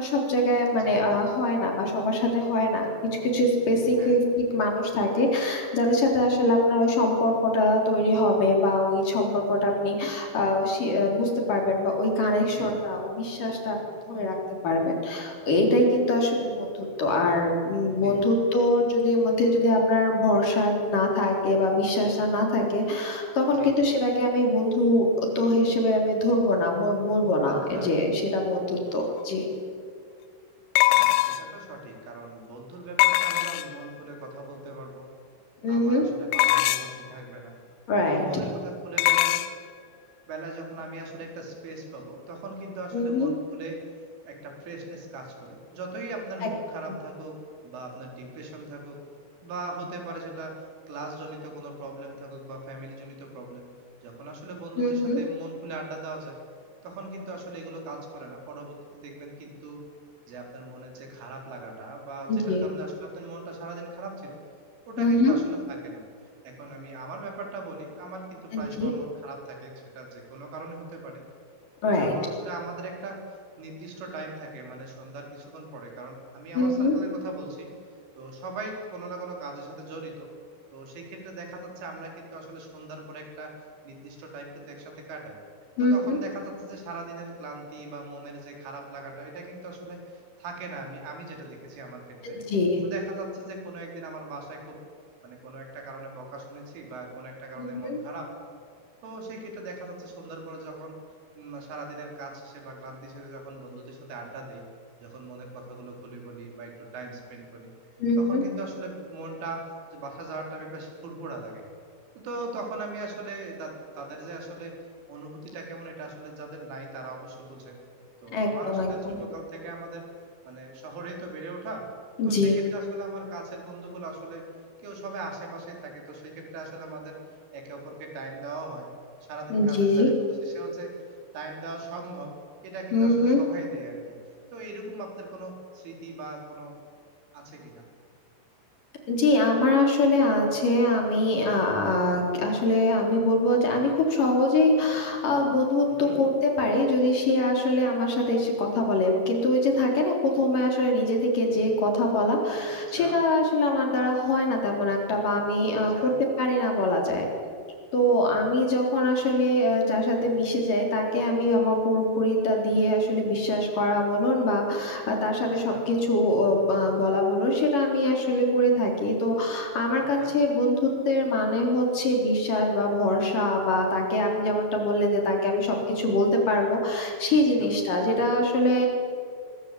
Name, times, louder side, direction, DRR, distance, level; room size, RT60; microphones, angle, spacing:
voice 1, 0.0-2.9 3.2-13.8 14.1-14.4 14.6-29.5 35.6-36.0 37.9-38.2 42.9-43.3 54.8-55.2 62.3-62.7 65.0-65.3 68.5-68.9 71.8-72.1 76.5-76.9 85.8-86.2 92.5-92.8 97.6-98.0 108.0-108.4 118.3-119.2 122.2-122.6 129.5-130.1 132.9-133.4 139.1-156.1 156.4-157.3 157.9-178.9, left 1 dB, 45° left, 1 dB, 5.0 m, -23 dB
voice 2, 12.4-12.7 18.0-18.2 23.4-23.8 27.4-27.9 30.9-35.1 35.7-37.6 38.1-39.7 40.3-43.8 44.2-49.0 49.4-50.6 50.9-53.7 54.0-56.4 56.8-59.8 60.3-64.4 64.9-66.0 66.4-71.2 71.8-77.7 78.2-80.3 80.7-83.5 83.8-85.4 85.8-92.4 92.8-94.8 95.2-98.3 99.0-101.0 101.4-104.6 105.0-107.7 108.2-111.6 112.2-114.8 115.1-117.8 118.2-120.1 120.4-121.9 122.3-124.5 124.8-127.2 127.5-128.9 129.3-130.1 130.4-130.9 131.3-132.3 132.6-134.2 134.5-136.8 137.3-137.9 145.9-146.2 152.9-153.2 155.6-156.1 165.3-165.8 169.9-170.3 177.5-177.7 178.0-178.1, right 2 dB, 80° right, 2 dB, 6.6 m, -40 dB
sound 1, 29.2-29.3 30.8-31.6 33.0-33.9 36.3-37.0 39.0-39.5, left 17 dB, 85° left, 3.3 m, -22 dB
24.5 x 22.5 x 8.5 m, 2.2 s
omnidirectional pair, 5.5 m